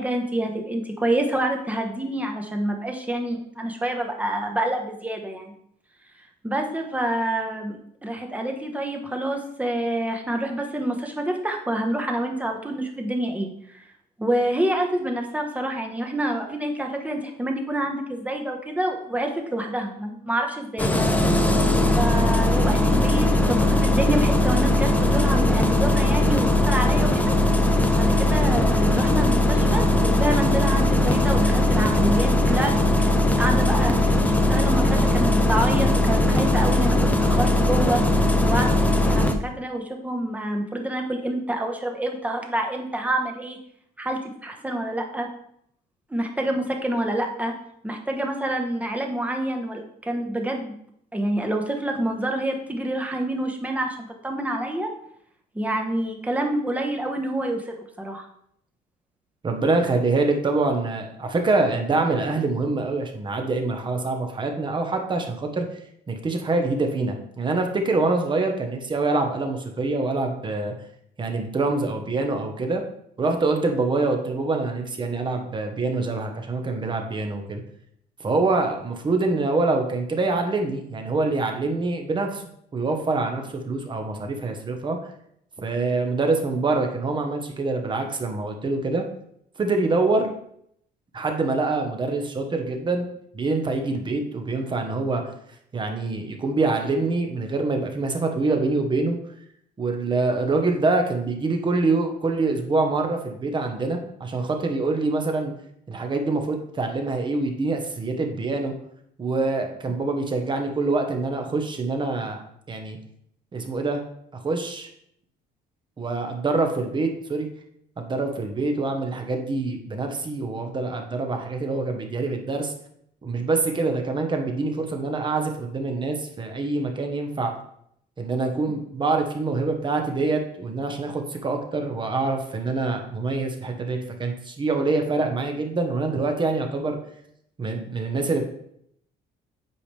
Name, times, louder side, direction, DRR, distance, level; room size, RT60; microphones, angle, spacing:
voice 1, 0.0-5.5 6.4-13.9 14.2-21.0 21.9-27.3 27.9-32.7 33.0-38.0 38.5-43.6 44.0-45.3 46.1-47.5 47.8-50.7 51.1-54.9 55.5-58.3, right 1 dB, 10° right, 2 dB, 1.2 m, -27 dB
Engine starting, 20.8-39.3, left 1 dB, 10° left, 0.7 m, -20 dB
voice 2, 59.4-65.6 66.1-70.7 71.2-72.8 73.2-77.6 78.2-82.4 82.7-85.0 85.6-89.0 89.6-90.3 91.1-93.1 93.3-95.3 95.7-99.2 99.8-105.5 105.9-108.7 109.2-113.0 113.5-114.0 114.3-114.9 116.0-117.5 118.0-122.7 123.2-127.5 128.2-137.0 137.6-138.5, right 3 dB, 30° right, 4 dB, 1.3 m, -25 dB
8.5 x 5.1 x 3.4 m, 0.71 s
cardioid pair, 110°, 17 cm